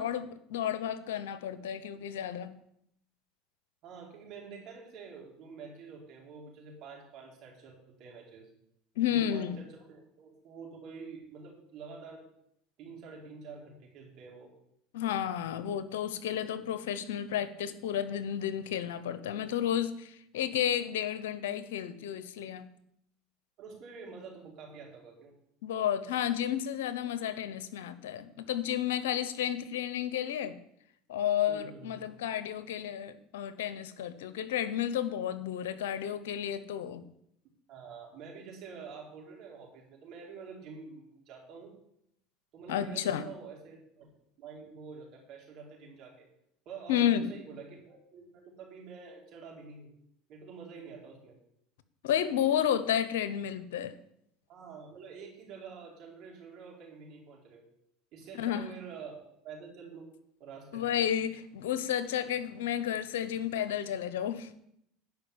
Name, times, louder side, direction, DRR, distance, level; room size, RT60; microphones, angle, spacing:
voice 1, 0.0-2.6 9.0-9.6 14.9-22.7 25.6-30.6 31.1-37.0 42.7-43.2 46.9-47.3 52.0-53.9 58.4-58.7 60.7-64.5, left 10 dB, 85° left, 13 dB, 1.0 m, -32 dB
voice 2, 3.8-8.5 9.1-12.3 12.8-14.5 23.6-25.4 31.5-32.1 37.7-41.7 42.5-44.1 44.4-46.3 46.6-49.9 50.3-51.4 54.5-57.7 58.1-60.1 60.4-60.9, right 5 dB, 55° right, -1 dB, 4.5 m, -47 dB
10.5 x 5.5 x 8.7 m, 0.74 s
supercardioid pair, 105°, 0 cm